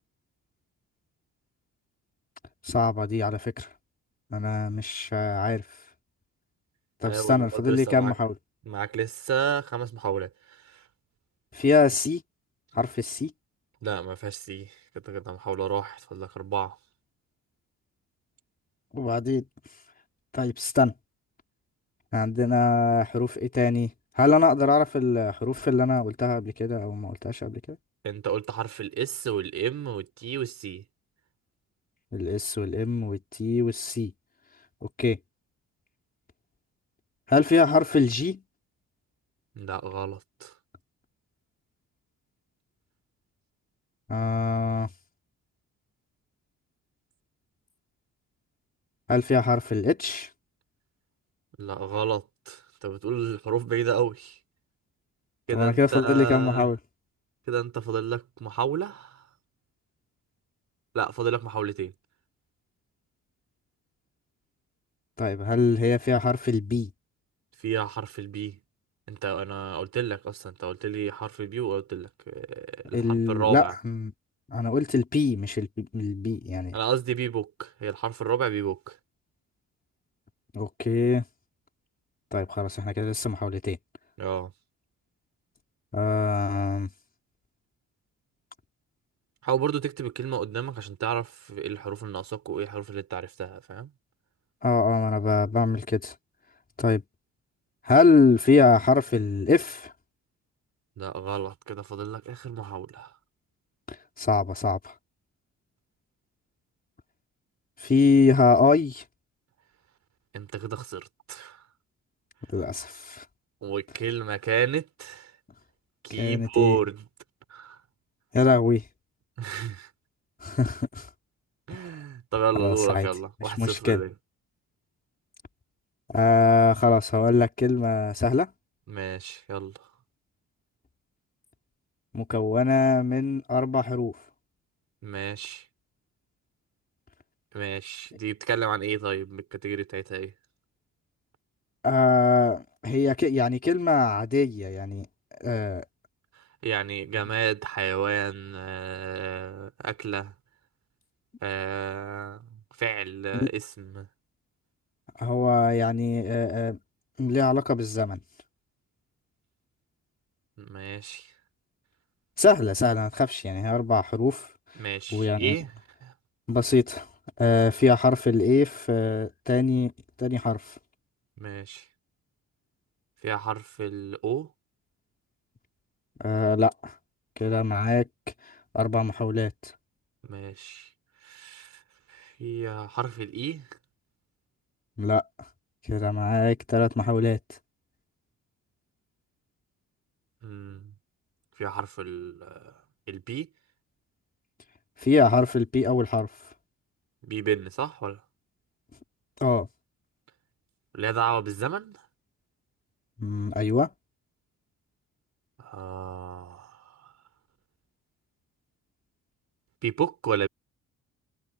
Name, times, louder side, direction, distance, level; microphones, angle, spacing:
voice 1, 2.6-3.7 4.3-5.6 7.0-8.3 11.5-12.2 12.7-13.3 18.9-19.4 20.3-20.9 22.1-23.9 24.1-27.8 32.1-34.1 35.0-35.2 37.3-38.4 44.1-44.9 49.1-50.3 55.5-56.8 65.2-66.9 72.9-74.1 74.5-76.7 80.5-81.2 82.3-83.8 85.9-86.9 94.6-96.1 96.8-97.0 97.8-99.9 104.2-104.9 107.8-109.0 112.5-113.2 116.2-116.8 118.3-118.8 120.4-121.1 122.6-123.1 123.4-124.0 126.1-128.5 132.1-134.1 141.8-145.1 145.4-145.8 153.4-153.5 155.2-156.8 157.2-158.2 162.4-164.5 165.1-165.5 166.5-167.1 167.4-169.9 170.2-170.6 176.2-176.9 177.4-178.1 178.7-179.7 185.0-185.2 185.9-187.4 195.0-196.3 199.4-199.7 203.2-203.9, left 4 dB, 30° left, 4.5 m, -23 dB
voice 2, 7.0-8.1 8.7-10.3 13.8-14.7 15.1-16.8 28.0-30.8 39.6-40.5 51.6-54.3 55.5-56.7 57.5-59.1 60.9-61.9 67.6-68.6 69.1-73.7 76.7-78.9 84.2-84.5 89.4-93.9 101.0-103.1 110.3-111.6 113.6-115.3 116.0-117.1 117.5-117.8 119.4-119.9 121.7-124.1 128.9-129.7 135.0-135.6 137.5-140.3 146.6-150.3 151.4-154.1 160.6-161.3 164.8-165.7 166.0-166.1 171.4-171.8 173.2-174.5 180.3-180.9 181.2-181.7 182.1-183.6 190.4-190.9 191.6-192.7 193.1-193.5 197.2-198.2 200.9-202.0 205.6-206.7 209.8-210.5, right 9 dB, 65° right, 4.5 m, -30 dB
cardioid pair, 90°, 30 cm